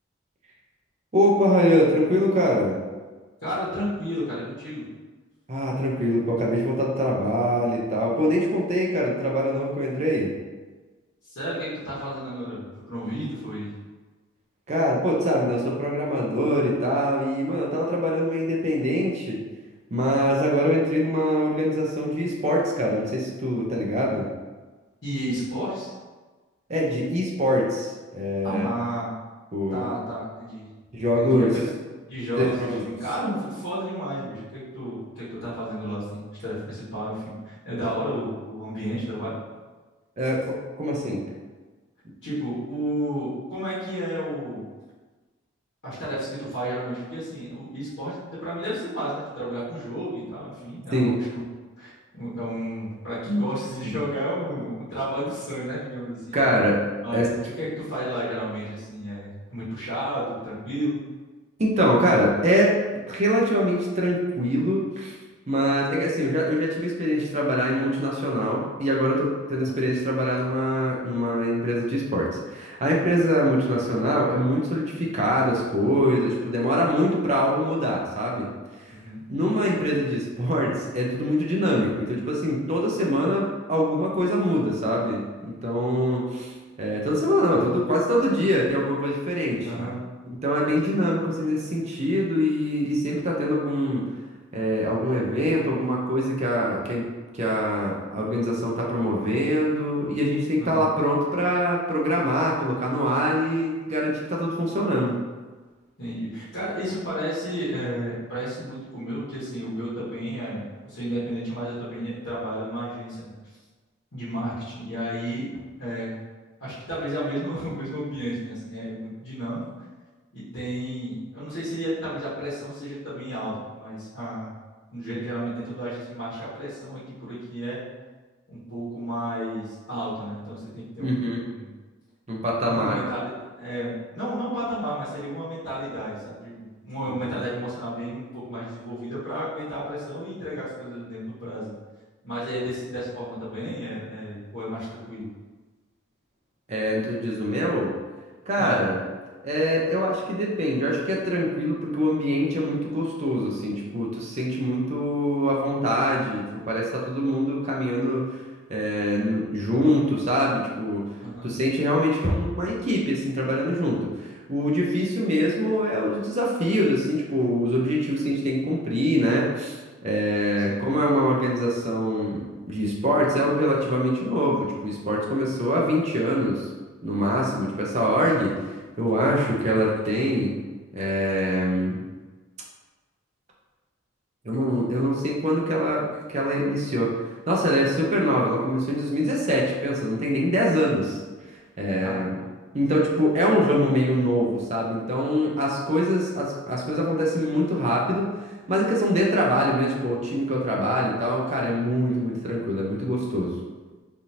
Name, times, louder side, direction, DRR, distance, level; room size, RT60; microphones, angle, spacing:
voice 1, 1.1-2.8 5.5-10.3 14.7-19.4 19.9-24.3 26.7-28.8 29.5-29.9 30.9-31.5 32.4-32.8 40.2-41.2 50.9-51.2 56.3-56.8 57.1-57.2 61.6-62.8 63.1-65.1 65.5-78.5 79.3-86.5 86.8-89.6 90.4-94.0 94.5-97.1 97.3-105.2 131.0-131.5 132.3-133.0 137.3-137.4 146.7-147.9 148.5-149.0 149.4-158.3 158.7-161.0 161.4-169.8 170.0-176.6 177.0-178.5 179.0-180.5 181.0-182.0 184.4-187.2 187.5-191.2 191.8-192.4 192.7-198.3 198.7-203.5, equal, 35° right, -2 dB, 0.6 m, -24 dB
voice 2, 3.4-4.9 11.3-13.7 25.0-25.9 28.4-29.2 29.7-30.7 31.1-31.7 32.1-39.4 42.2-44.6 45.8-51.5 51.8-56.3 57.0-61.0 69.4-69.7 78.8-79.2 89.6-90.0 100.6-100.8 106.0-113.3 114.1-115.5 115.8-116.1 116.6-119.6 120.3-124.5 124.9-127.9 128.5-131.7 132.6-133.3 133.6-141.7 142.2-145.3 148.6-148.8 161.2-161.5 170.7-170.8 178.3-178.5 192.0-192.5, equal, 70° left, -11 dB, 1.2 m, -32 dB
3.3 x 2.6 x 2.8 m, 1.3 s
head